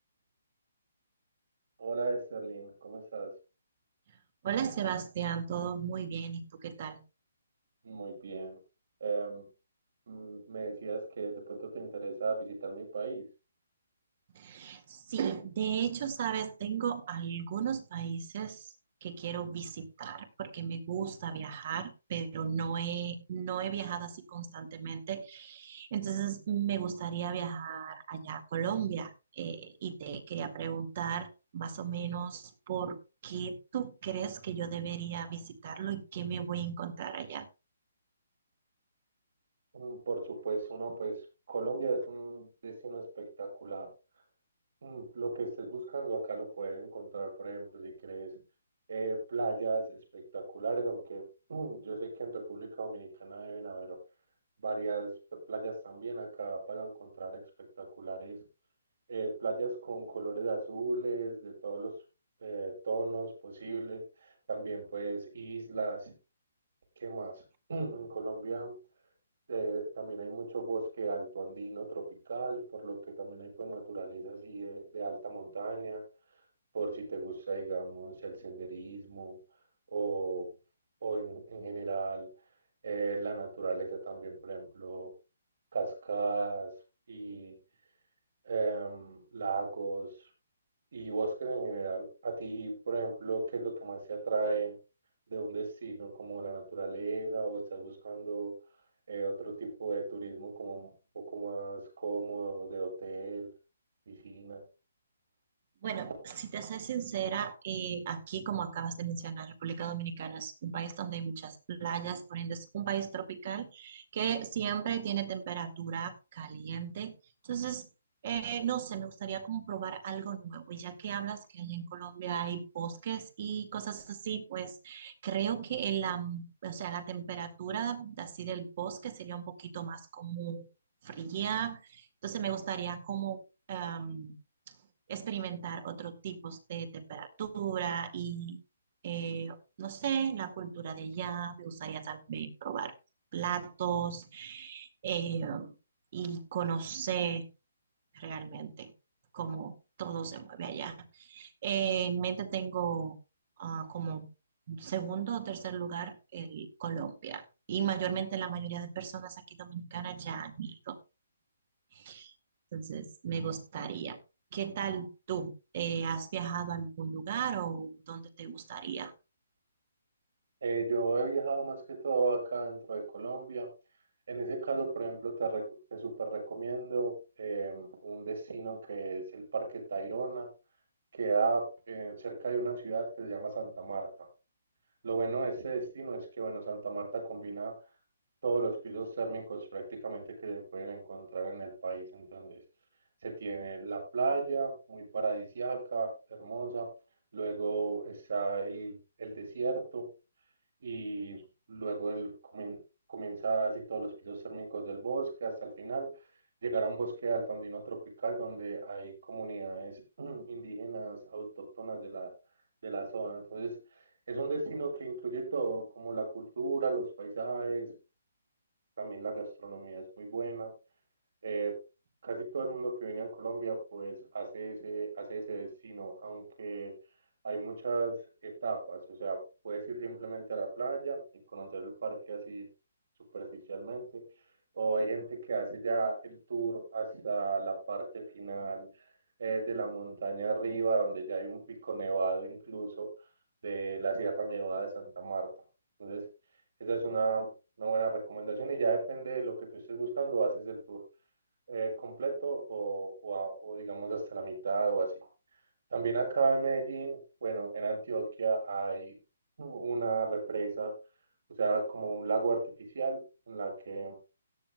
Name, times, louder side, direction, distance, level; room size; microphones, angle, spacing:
voice 1, 1.8-3.3 7.8-8.6 9.0-9.4 10.1-13.3 39.7-41.2 41.5-43.9 44.8-48.3 48.9-51.2 51.5-54.0 54.6-57.4 57.8-58.4 59.1-61.9 62.4-64.0 64.5-66.1 67.0-67.3 67.7-68.8 69.5-76.0 76.7-79.4 79.9-80.5 81.0-82.3 82.8-85.1 85.7-86.7 87.1-87.6 88.4-90.2 90.9-94.7 95.3-98.5 99.1-103.5 104.1-104.6 170.6-173.7 174.3-180.5 181.1-184.1 185.0-187.7 188.4-192.6 193.2-196.1 196.4-196.9 197.3-200.1 200.8-201.4 201.7-202.8 203.1-206.1 206.6-212.3 212.8-213.8 214.3-217.9 219.0-220.7 221.4-221.8 222.2-226.9 227.4-231.2 231.5-232.7 233.3-234.2 234.8-238.9 239.4-243.1 243.6-245.5 246.0-246.3 246.8-247.5 247.8-251.0 251.7-255.1 255.9-259.2 259.6-260.9 261.6-264.1, right 4 dB, 70° right, 7.7 m, -35 dB
voice 2, 4.4-7.0 14.3-18.7 19.0-37.5 105.8-117.1 117.4-117.9 118.2-130.7 131.0-133.4 133.7-134.4 134.7-134.8 135.1-138.6 139.0-142.9 143.3-145.7 146.1-147.5 148.1-148.9 149.3-153.2 153.6-154.3 154.7-161.0 162.0-162.3 162.7-164.2 164.5-169.1, right 8 dB, 40° right, 2.0 m, -36 dB
17.0 x 11.0 x 2.3 m
hypercardioid pair, 165°, 0 cm